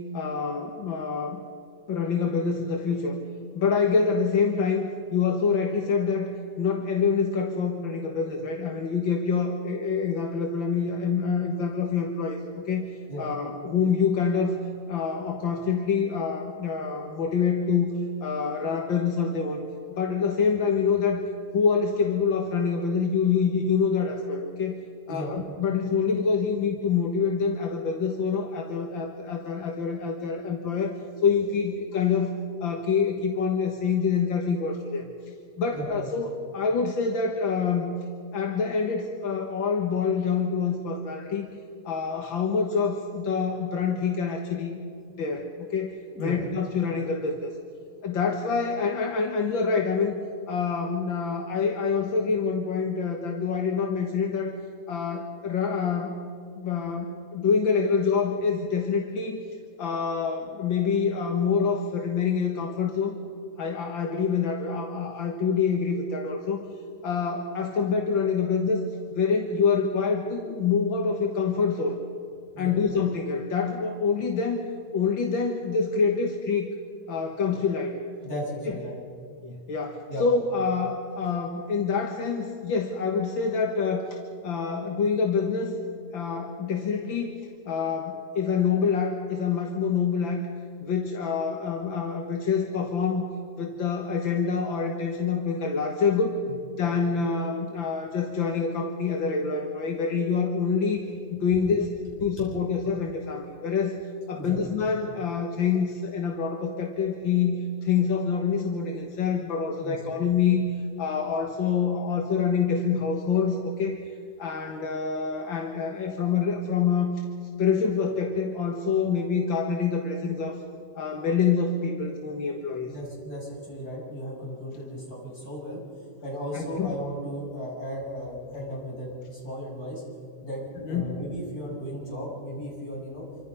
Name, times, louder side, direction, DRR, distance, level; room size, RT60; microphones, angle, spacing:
voice 1, 0.1-1.4 1.9-3.2 3.6-6.3 6.6-12.9 13.2-14.5 14.9-17.9 18.2-19.6 19.9-21.2 21.5-24.8 25.1-30.9 31.2-32.3 32.6-35.1 35.6-38.0 38.3-41.5 41.9-44.8 45.2-45.9 46.2-47.5 48.0-50.2 50.5-54.5 54.9-56.2 56.6-59.4 59.8-63.2 63.6-66.6 67.0-72.0 72.6-74.6 74.9-76.7 77.1-78.0 78.7-78.8 79.4-85.8 86.1-87.4 87.7-90.5 90.8-93.2 93.6-96.4 96.8-104.0 104.3-114.0 114.4-117.2 117.6-120.6 121.0-122.9 126.5-126.9 130.8-131.2, left 5 dB, 80° left, 2 dB, 2.2 m, -26 dB
voice 2, 35.7-36.1 46.1-46.4 72.5-72.7 78.2-79.0 80.1-80.2 96.5-96.6 104.4-104.6 109.8-110.0 122.9-125.8 126.2-130.0 130.4-133.3, equal, 50° left, -4 dB, 7.4 m, -35 dB
27.0 x 25.0 x 5.5 m, 2.4 s
omnidirectional pair, 2.1 m